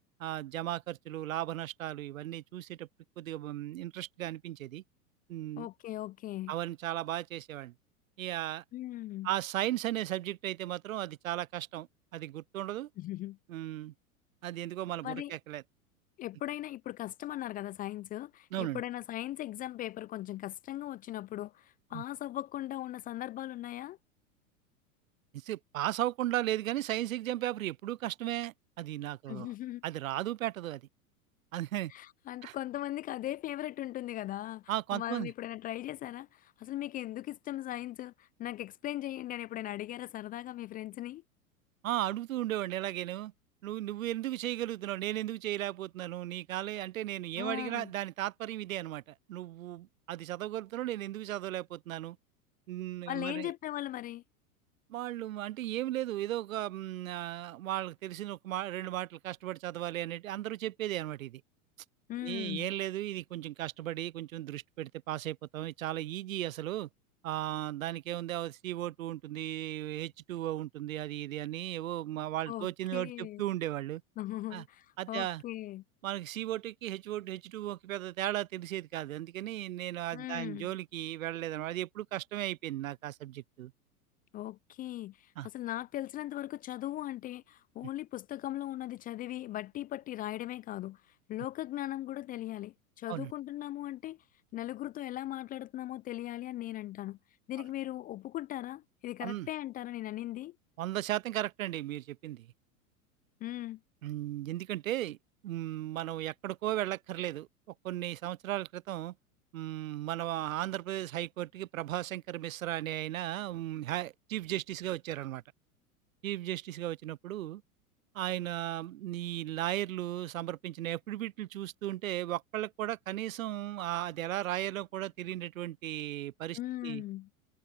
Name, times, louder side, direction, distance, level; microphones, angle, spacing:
voice 1, 0.2-2.9 3.2-4.8 5.3-5.7 6.5-7.7 8.2-8.6 9.2-11.9 12.1-12.9 13.5-13.9 14.4-15.6 18.5-18.8 21.9-22.0 25.4-29.5 29.8-30.8 31.5-31.9 32.4-32.5 34.7-35.3 41.8-43.3 43.6-52.2 52.7-53.5 54.9-61.4 62.2-66.9 67.2-74.0 74.5-74.6 75.0-75.4 76.0-83.7 85.4-85.5 93.1-93.3 99.2-99.5 100.8-102.5 104.0-105.2 105.4-107.5 107.8-109.1 109.5-115.4 116.2-117.6 118.1-127.0, right 14 dB, 65° right, 1.0 m, -36 dB
voice 2, 5.6-6.5 8.7-9.3 13.0-13.4 15.0-15.3 16.2-24.0 29.3-29.8 31.9-41.2 47.4-47.9 53.1-54.2 62.1-62.7 72.5-73.4 74.2-75.8 80.1-80.7 84.3-91.0 91.3-94.2 94.5-97.2 97.5-100.6 103.4-103.8 126.5-127.3, left 14 dB, 20° left, 0.5 m, -39 dB
figure-of-eight pair, 95°, 44 cm